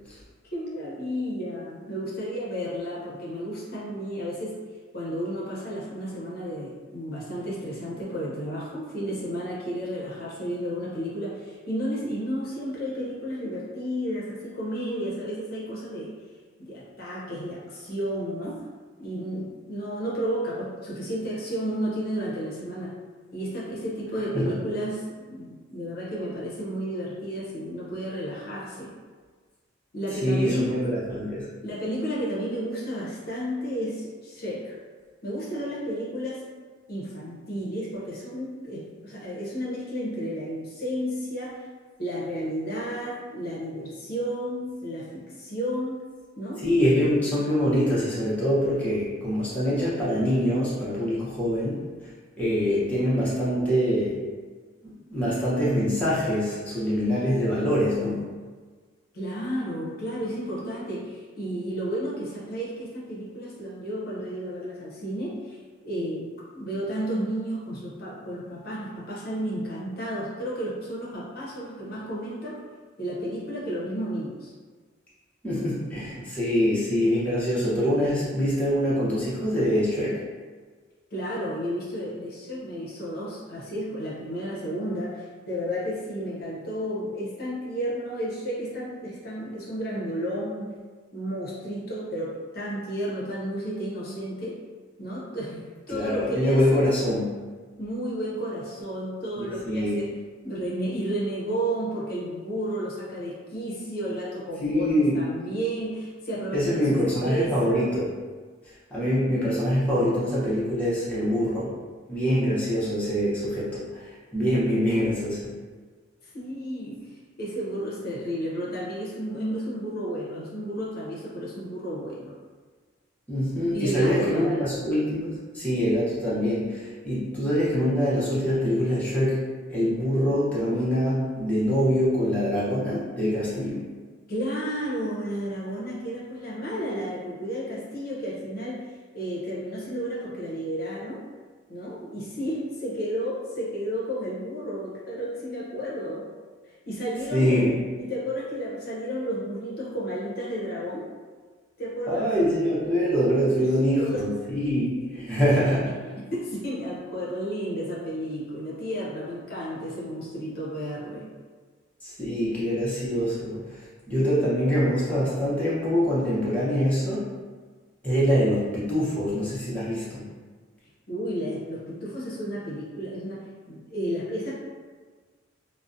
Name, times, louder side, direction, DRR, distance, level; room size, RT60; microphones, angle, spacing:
voice 1, 0.5-4.6 4.9-16.1 16.7-18.6 19.0-22.9 23.3-28.9 29.9-30.6 31.6-34.8 35.2-36.4 36.9-41.6 42.0-45.9 46.4-47.1 59.1-65.6 65.8-66.3 66.5-72.6 73.0-74.5 81.1-90.7 91.1-94.6 95.0-96.8 97.8-100.1 100.4-107.8 116.3-117.1 117.4-122.3 123.7-124.7 134.3-138.8 139.1-141.2 141.7-146.3 146.9-151.1 151.8-152.3 153.4-154.3 155.1-155.3 156.3-161.3 171.1-173.4 173.7-174.6, equal, 50° left, -6 dB, 0.6 m, -32 dB
voice 2, 30.2-31.4 46.6-51.8 52.4-54.1 54.8-58.2 75.4-80.2 95.9-97.2 99.4-100.0 104.6-105.2 106.5-108.1 108.9-111.7 112.1-115.4 123.3-129.4 129.7-133.8 147.3-147.7 152.1-156.0 162.0-167.2 168.0-170.2, equal, 10° left, -10 dB, 0.6 m, -24 dB
2.4 x 2.0 x 2.5 m, 1.5 s
head